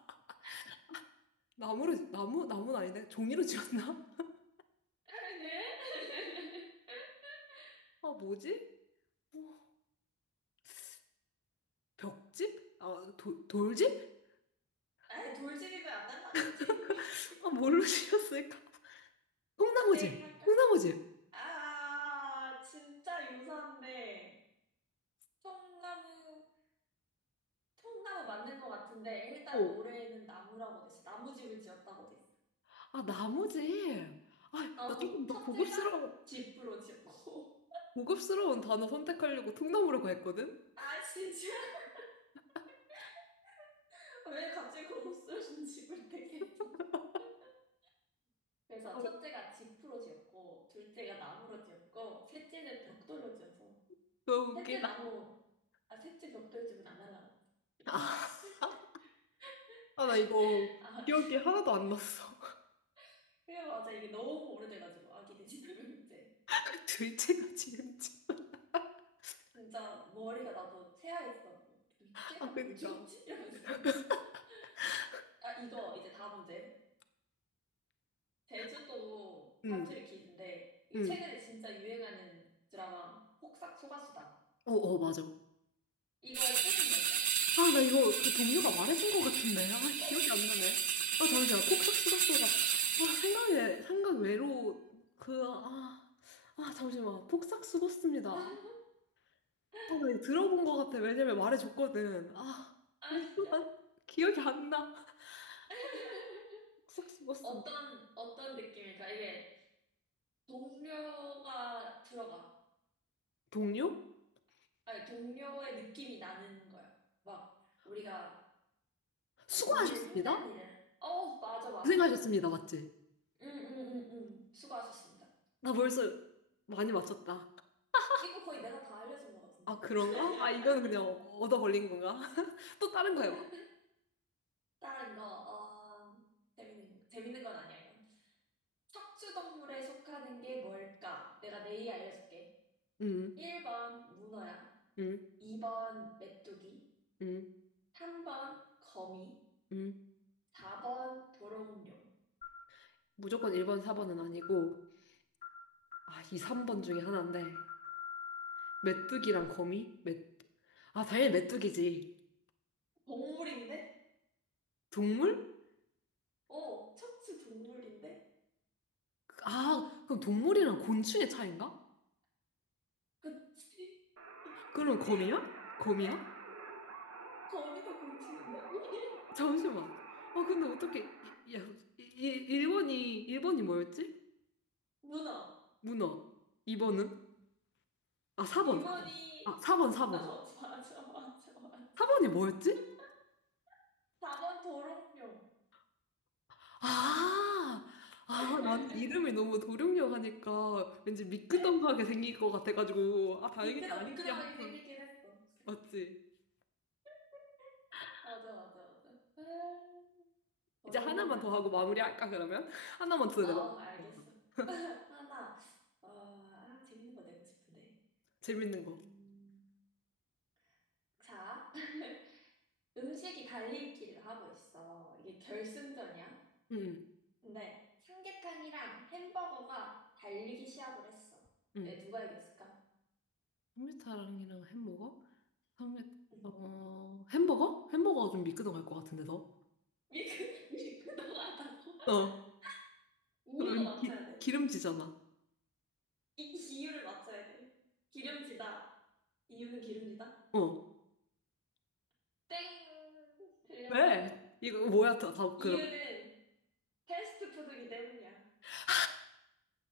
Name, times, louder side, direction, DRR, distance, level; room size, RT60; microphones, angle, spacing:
voice 1, 1.6-4.3 8.0-8.6 9.3-9.5 12.0-12.5 12.8-14.0 16.3-18.6 18.8-19.0 19.6-20.1 20.5-21.0 29.5-29.7 32.7-34.1 34.5-36.1 38.0-40.5 43.0-43.1 46.8-47.0 48.9-49.1 54.3-54.8 57.9-58.7 60.0-60.7 61.1-62.5 66.5-68.4 68.7-68.9 69.2-69.3 72.1-73.0 73.7-74.2 74.8-75.2 79.6-79.9 80.9-81.2 84.7-85.3 87.6-90.8 91.2-96.0 96.3-98.5 99.9-102.7 103.1-103.6 104.1-105.7 107.0-107.6 113.5-113.9 119.5-120.4 121.8-122.9 125.6-126.1 126.7-127.4 127.9-128.2 129.7-133.4 143.0-143.3 145.0-145.2 147.2-147.5 149.7-149.9 153.2-154.8 156.1-157.6 158.8-160.2 160.9-162.0 164.9-165.4 169.4-171.7 174.7-175.4 175.8-176.2 179.4-179.9 180.3-181.0 181.5-184.1 185.8-186.2 186.7-187.1 188.4-188.8 189.5-190.2 192.0-192.8 196.6-204.7 205.7-206.1 207.9-208.3 210.9-213.7 214.6-214.7 218.4-219.0 226.7-227.0 231.7-231.9 233.8-235.1 235.8-236.0 236.4-239.4 242.1-242.3 243.6-244.1 244.4-245.1 250.5-250.7 253.9-254.4 254.6-255.8 258.6-259.1, left 4 dB, 50° left, 10 dB, 0.6 m, -34 dB
voice 2, 5.1-7.9 15.1-17.0 19.9-20.5 21.3-24.3 25.4-26.4 27.8-32.1 34.8-35.8 36.3-37.4 37.7-37.8 40.8-42.1 42.9-46.4 47.2-47.3 48.7-53.7 54.5-55.2 55.9-57.3 57.9-58.0 58.4-58.5 59.4-61.3 63.0-63.2 63.5-66.2 69.5-73.8 74.5-74.7 75.4-76.7 78.5-80.6 80.9-82.4 82.7-83.2 83.4-84.3 86.2-87.3 90.0-90.7 98.3-98.8 99.7-100.0 103.0-103.5 105.7-106.6 106.9-107.1 107.4-109.4 110.5-112.5 114.9-116.9 117.2-117.4 117.9-118.3 119.5-120.7 121.0-122.1 123.4-125.3 128.2-130.8 133.2-133.6 134.8-136.2 136.6-138.0 138.9-142.4 143.4-144.6 145.4-146.8 147.9-149.3 150.5-152.1 163.1-163.8 166.5-168.2 173.2-173.3 173.7-173.9 174.4-174.5 175.0-175.3 176.0-176.1 177.5-179.1 185.0-185.5 188.6-189.5 190.1-191.8 193.0-193.1 194.2-195.4 198.4-199.2 201.5-201.7 203.6-205.4 205.7-205.8 207.0-207.7 208.0-210.2 210.8-211.4 211.7-211.8 213.4-214.2 214.7-215.7 216.0-217.4 217.7-217.9 218.8-219.6 221.2-222.5 223.0-226.3 227.4-227.7 228.0-231.4 231.8-232.7 236.3-236.4 240.1-242.1 242.6-242.8 243.5-244.4 246.4-247.7 248.1-248.8 249.5-250.3 252.5-254.3 255.6-256.3 257.1-258.4, right 1 dB, 20° right, -5 dB, 3.5 m, -47 dB
sound 1, 86.3-93.7, right 8 dB, 35° right, 0.5 m, -33 dB
sound 2, 152.4-152.7 153.4-153.6 154.4-154.7 155.4-155.6 155.9-156.1 156.4-156.6 156.9-159.4, left 7 dB, 35° left, 1.5 m, -44 dB
sound 3, 174.2-181.3, right 3 dB, 70° right, 0.9 m, -50 dB
15.0 x 8.3 x 2.8 m, 0.78 s
head